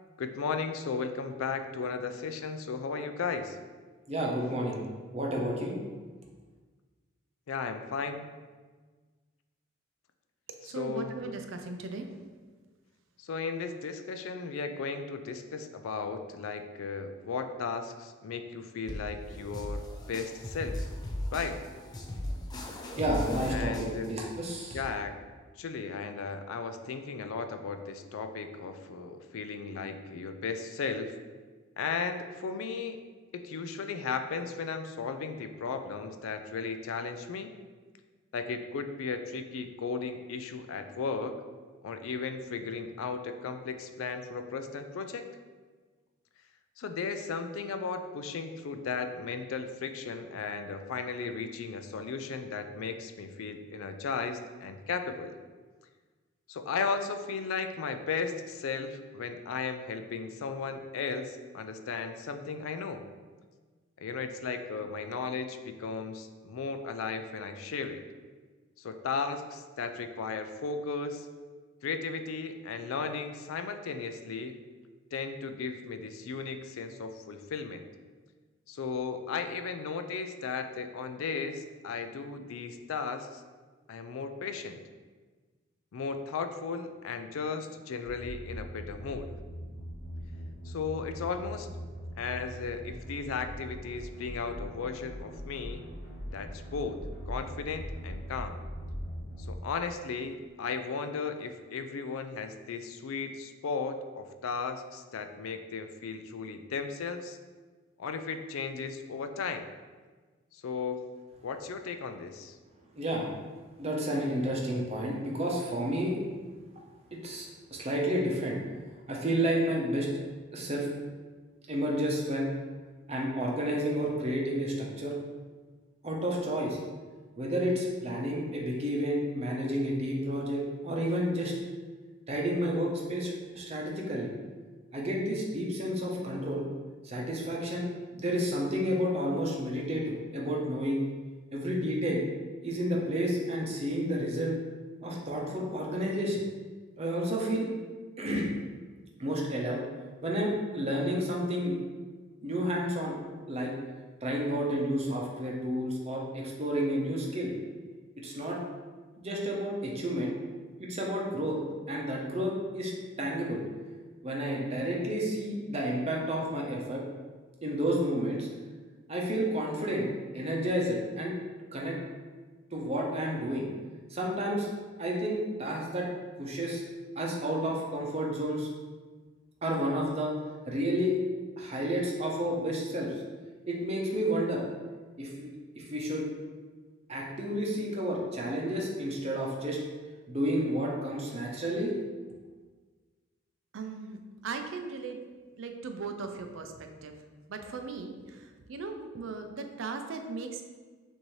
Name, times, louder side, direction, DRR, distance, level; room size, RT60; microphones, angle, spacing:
voice 1, 0.2-3.6 7.5-8.3 10.6-11.1 13.2-20.8 21.3-21.6 23.5-24.1 24.7-25.1 25.6-31.1 31.8-33.0 33.3-37.5 38.3-41.4 41.8-45.2 46.8-55.4 56.5-63.0 64.0-68.0 68.8-71.3 71.8-74.5 75.1-77.9 78.7-83.4 83.9-84.8 85.9-89.3 90.7-91.7 92.2-95.8 96.3-97.0 97.3-98.6 99.5-107.4 108.0-109.7 110.5-111.0 111.4-112.6, left 5 dB, 85° left, 8 dB, 0.4 m, -35 dB
voice 2, 4.1-4.8 5.1-5.7 23.0-24.8 113.0-113.3 113.8-116.2 117.1-117.5 117.7-118.6 119.1-120.1 120.5-120.9 121.7-122.5 123.1-125.1 126.0-126.8 127.4-131.5 132.3-134.3 134.9-136.6 137.0-137.8 138.1-141.0 141.5-142.2 142.6-144.5 145.0-146.4 147.0-147.7 148.2-148.5 149.2-149.8 150.2-151.7 152.4-153.1 153.5-153.7 154.2-157.5 158.2-158.6 159.2-160.3 160.8-161.6 161.9-162.9 163.2-163.6 164.2-167.0 167.6-168.5 169.1-170.1 170.3-171.3 171.7-172.0 172.7-173.7 174.1-174.7 175.0-176.1 176.4-176.8 177.2-178.7 179.6-180.3 180.7-181.1 181.6-183.1 183.7-184.6 185.2-185.5 185.8-186.2 187.1-189.8 190.3-191.9, equal, 30° right, -2 dB, 0.7 m, -31 dB
voice 3, 10.6-12.1 193.7-195.2 195.6-197.1 197.5-200.6, right 4 dB, 70° right, 6 dB, 0.5 m, -38 dB
sound 1, 18.9-24.9, left 1 dB, 20° left, 0.4 m, -37 dB
sound 2, 88.0-99.6, equal, 50° left, 1.4 m, -41 dB
6.1 x 2.7 x 3.1 m, 1.4 s
head